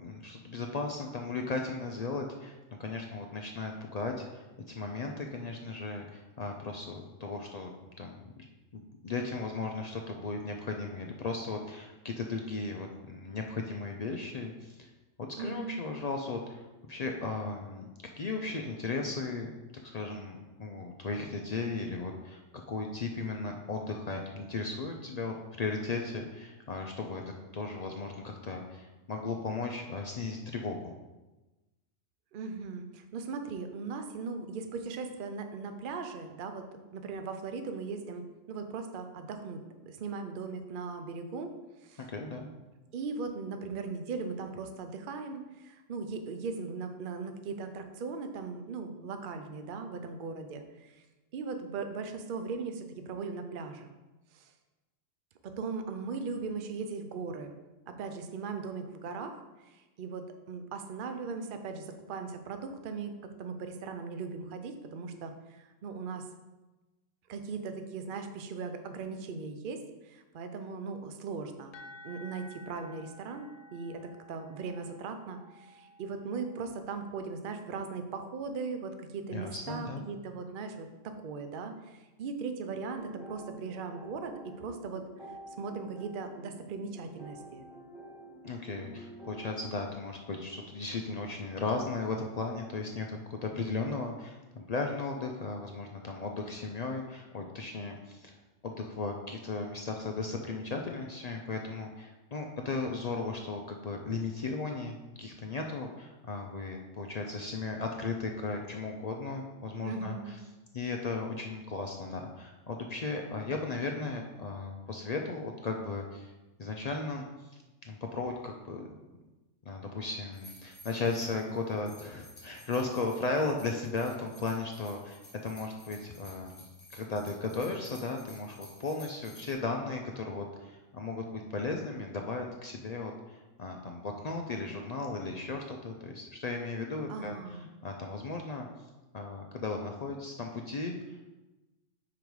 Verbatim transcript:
м, что-то безопасно, там увлекательно сделать, но, конечно, вот начинает пугать эти моменты, конечно же, а, просто вот того, что там м, детям, возможно, что-то будет необходимо или просто вот какие-то другие вот м, необходимые вещи. Вот скажи вообще, пожалуйста, вот вообще, ам, какие вообще интересы, так скажем, у твоих детей или вот какой тип именно отдыха интересует тебя вот в приоритете, а, чтобы это тоже, возможно, как-то могло помочь а, снизить тревогу? Мгм. Ну смотри, у нас, ну, есть путешествия на, на пляже, да, вот, например, во Флориду мы ездим, ну вот просто отдохнуть, снимаем домик на берегу, Окей, да. и вот, например, неделю мы там просто отдыхаем, ну, е- ездим на, на- на какие-то аттракционы там, ну, локальные, да, в этом городе, и вот б- большинство времени все-таки проводим на пляже. Потом мы любим еще ездить в горы. Опять же, снимаем домик в горах, и вот м, останавливаемся, опять же, закупаемся продуктами. Как-то мы по ресторанам не любим ходить, потому что, ну, у нас какие-то такие, знаешь, пищевые ог- ограничения есть, поэтому, ну, сложно н- найти правильный ресторан, и это как-то время затратно. И вот мы просто там ходим, знаешь, в разные походы, вот какие-то Ясно, места, да. какие-то вот, знаешь, вот такое, да. И третий вариант — это просто приезжаем в город и просто вот смотрим какие-то достопримечательности. Окей. Получается, да, это может быть что-то действительно очень разное в этом плане, то есть нет какого-то определенного там пляжный отдых, а, возможно, там отдых с семьей, ой, точнее, отдых в каких-то местах с достопримечательностями, поэтому, ну, это здорово, что как бы лимитирований каких-то нету, а вы, получается, с семьей открыты к чему угодно, возможно, Мгм. и это очень классно, да. А вот вообще, а, я бы, наверное, а, посоветовал вот как бы изначально м, попробовать как бы, а, допустим, начать с какого-то жесткого правила для себя в том плане, что это может быть, а, когда ты готовишься, да, ты можешь вот полностью все данные, которые вот а, могут быть полезными, добавить к себе вот а, там блокнот или журнал или еще что-то. То есть, что я имею в виду, это Ага. а, там, возможно, а, когда вот находитесь там пути,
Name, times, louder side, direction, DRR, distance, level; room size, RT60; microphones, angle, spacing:
voice 1, 0.0-7.7 8.0-8.5 8.7-14.9 15.2-16.6 16.9-17.9 18.2-19.5 19.8-22.4 22.7-30.9 42.0-42.5 79.3-80.0 88.4-98.3 98.6-110.2 110.7-116.3 116.6-117.3 117.8-118.9 119.7-126.6 126.9-137.3 137.8-138.7 139.1-141.2, left 3 dB, 75° left, 2 dB, 0.3 m, -36 dB
voice 2, 15.4-15.8 32.3-36.6 36.9-41.5 41.8-42.1 42.9-51.0 51.3-53.9 54.3-54.5 55.4-57.5 57.9-63.1 63.4-66.3 67.3-71.7 72.0-85.0 85.6-87.6 109.8-110.4 137.1-137.7, right 4 dB, 50° right, 7 dB, 0.7 m, -39 dB
sound 1, 71.7-77.3, left 1 dB, 90° left, 1.1 m, -53 dB
sound 2, 83.0-89.9, right 1 dB, ahead, 1.5 m, -49 dB
sound 3, 120.3-129.5, left 1 dB, 40° left, 1.4 m, -54 dB
5.2 x 4.8 x 4.7 m, 1.1 s
omnidirectional pair, 1.3 m